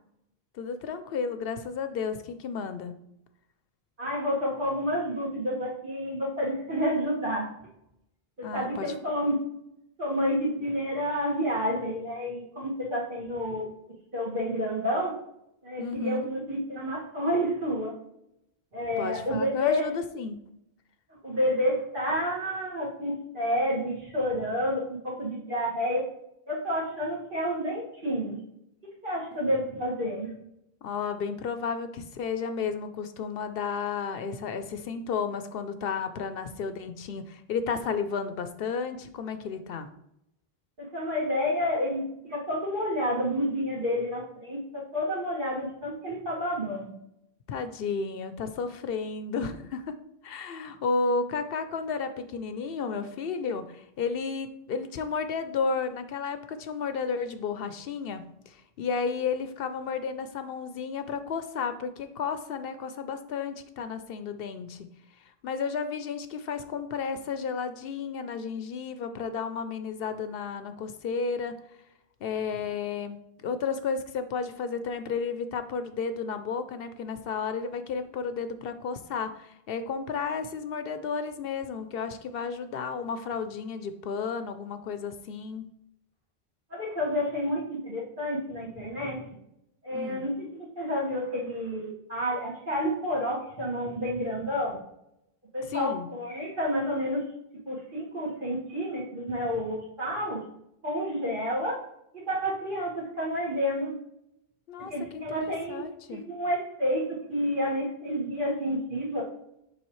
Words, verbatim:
Tudo tranquilo, graças a Deus. O que que manda? Ai, eu estou com algumas dúvidas aqui e gostaria que você me ajudasse. Você Ah, sabe que eu pode. sou, sou mãe de primeira viagem, né? E como você já tem o, o seu bem grandão, né, eu queria Uhum. algumas informações suas. Pode É, o falar que eu bebê, ajudo sim. o bebê tá com febre, chorando, com um pouco de diarreia. Eu tô achando que é os dentinhos. O que que você acha que eu devo fazer? Ó, bem provável que seja mesmo. Costuma dar essa- esses sintomas quando tá para nascer o dentinho. Ele tá salivando bastante? Como é que ele tá? Pra você ter uma ideia, ele fica todo molhado, a blusinha dele na frente tá toda molhada de tanto que ele tá babando. Tadinho, tá sofrendo. O Kaká, quando era pequenininho, meu filho, ele, ele tinha mordedor. Naquela época tinha um mordedor de borrachinha. E aí ele ficava mordendo essa mãozinha para coçar, porque coça, né? Coça bastante que tá nascendo o dente. Mas eu já vi gente que faz compressa geladinha na gengiva para dar uma amenizada na, na coceira. É, outras coisas que você pode fazer também para ele evitar pôr o dedo na boca, né? Porque nessa hora ele vai querer pôr o dedo para coçar. É comprar esses mordedores mesmo, que eu acho que vai ajudar. Uma fraldinha de pano, alguma coisa assim. Sabe o que eu achei muito interessante na internet? É, Hum. não sei se você já viu aquele alho, acho que é alho poró que chamam um bem grandão. O pessoal Sim. corta mais ou menos tipo cinco centímetros, né, os talos, congela e dá para a criança ficar mordendo. Porque Nossa, diz que que ela tem interessante. tipo um efeito que anestesia a gengiva.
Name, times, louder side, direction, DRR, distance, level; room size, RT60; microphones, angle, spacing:
voice 1, 0.5-2.9 8.4-9.1 15.8-16.3 19.0-20.4 30.8-39.9 47.5-50.0 50.2-64.9 65.2-71.5 72.2-85.6 89.9-90.3 95.6-96.1 104.7-106.2, left 5 dB, 70° left, 10 dB, 0.7 m, -32 dB
voice 2, 4.0-7.5 8.4-9.4 10.0-15.1 15.6-17.9 18.7-19.9 21.2-26.0 26.5-28.4 29.0-30.3 40.8-46.9 86.7-89.2 89.8-94.8 95.5-97.2 97.5-100.4 100.8-101.8 102.1-103.9 104.8-105.8 106.1-109.3, equal, 55° right, -5 dB, 2.1 m, -29 dB
7.1 x 5.1 x 3.1 m, 0.80 s
omnidirectional pair, 1.1 m